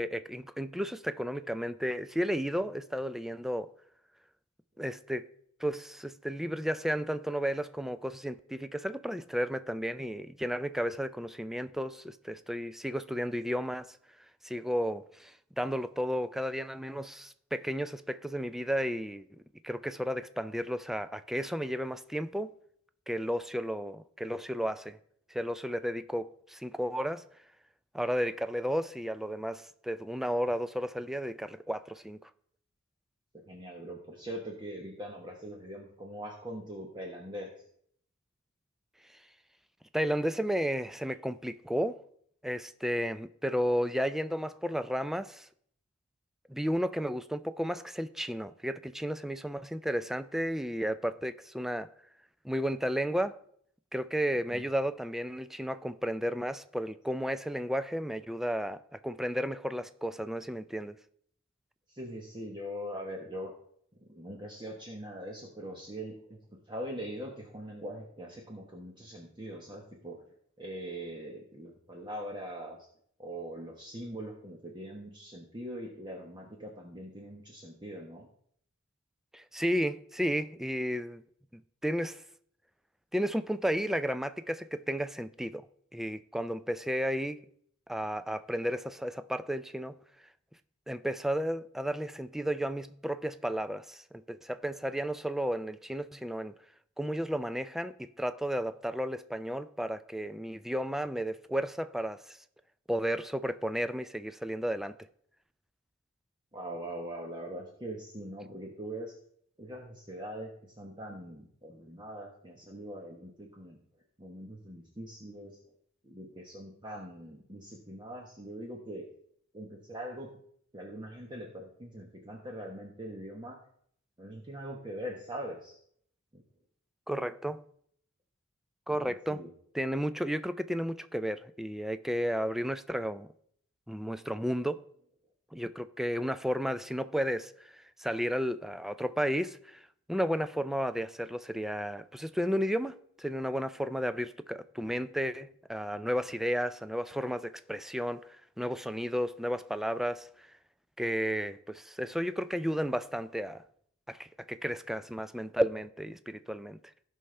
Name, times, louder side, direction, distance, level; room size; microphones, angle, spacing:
voice 1, 0.0-3.7 4.8-5.2 5.6-14.0 14.4-19.3 19.6-22.5 23.1-25.0 25.3-27.2 27.9-32.2 39.9-42.0 42.4-45.5 46.5-51.9 52.4-53.4 53.9-61.0 79.3-81.2 81.8-82.2 83.1-85.7 85.9-87.4 87.9-90.0 90.9-96.5 97.0-102.4 102.9-105.0 127.1-127.6 128.9-129.4 129.7-133.3 133.9-134.8 135.5-139.8 140.1-150.5 151.0-153.6 154.1-156.8, equal, ahead, 0.3 m, -33 dB
voice 2, 33.5-37.5 54.5-54.7 61.9-63.5 64.1-66.4 66.7-70.2 70.6-72.9 73.2-78.3 106.5-109.1 109.6-113.8 114.2-115.6 116.0-119.0 119.5-120.3 120.7-123.6 124.2-125.8 126.3-126.4 129.1-129.5, equal, 20° right, 1.1 m, -42 dB
16.5 x 5.5 x 3.3 m
head